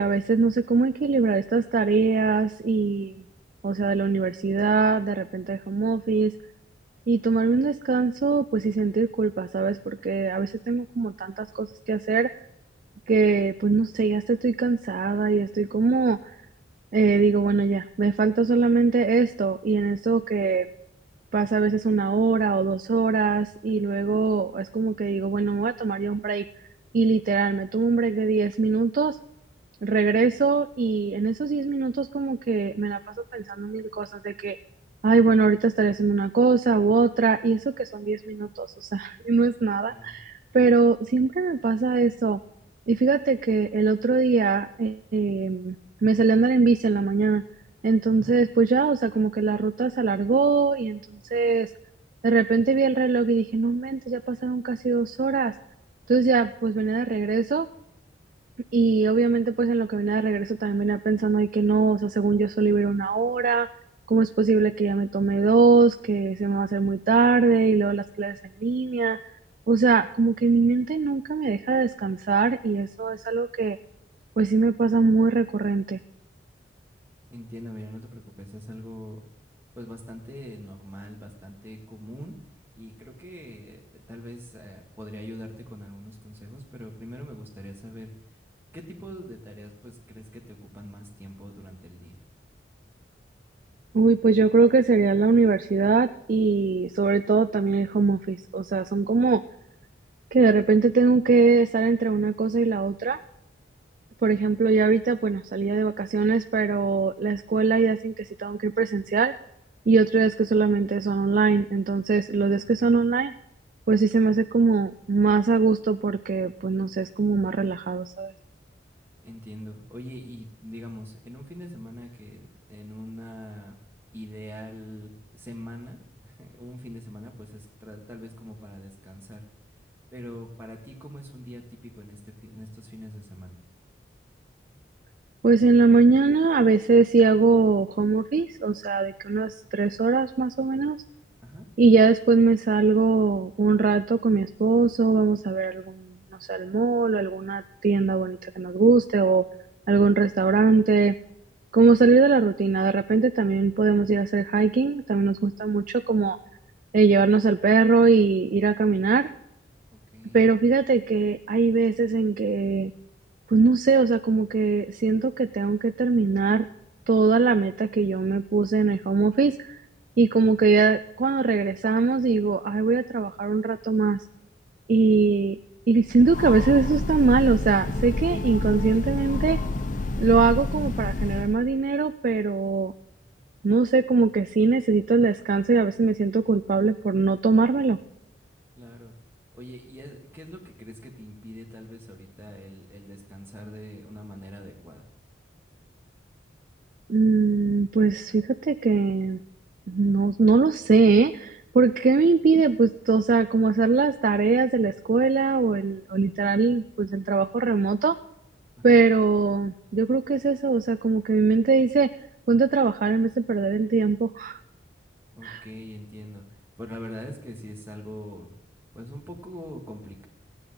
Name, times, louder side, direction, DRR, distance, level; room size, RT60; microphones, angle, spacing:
voice 1, 0.0-3.2 3.6-6.3 7.1-12.3 13.1-16.2 16.9-20.7 21.3-26.4 26.9-29.2 29.8-33.0 33.3-34.6 35.0-42.4 42.9-47.4 47.8-51.7 52.2-55.5 56.1-57.7 58.7-63.7 64.1-69.2 69.7-73.8 74.4-76.0 93.9-99.4 100.3-103.2 104.2-109.3 109.9-113.3 113.9-118.3 135.4-141.0 141.8-146.1 146.5-149.4 149.9-151.1 151.7-156.4 156.9-159.3 160.3-162.9 163.5-166.7 167.1-169.8 170.2-174.2 174.9-175.6 175.9-179.6 180.2-182.9 183.6-188.0 197.1-199.4 199.9-208.2 208.8-212.1 212.5-214.6 215.4-215.6, right 4 dB, 45° right, 10 dB, 0.4 m, -22 dB
voice 2, 77.3-79.2 79.8-82.3 82.8-88.1 88.7-92.2 112.5-113.0 119.2-123.8 124.1-126.0 126.2-129.4 130.1-133.6 141.4-141.7 159.9-160.4 188.8-189.1 189.5-195.0 208.8-208.9 215.3-216.4 216.8-218.5 218.9-220.3, equal, 15° right, 0 dB, 2.0 m, -42 dB
Train, 176.0-181.8, left 2 dB, 45° left, 0.7 m, -28 dB
16.0 x 9.6 x 3.9 m, 0.82 s
head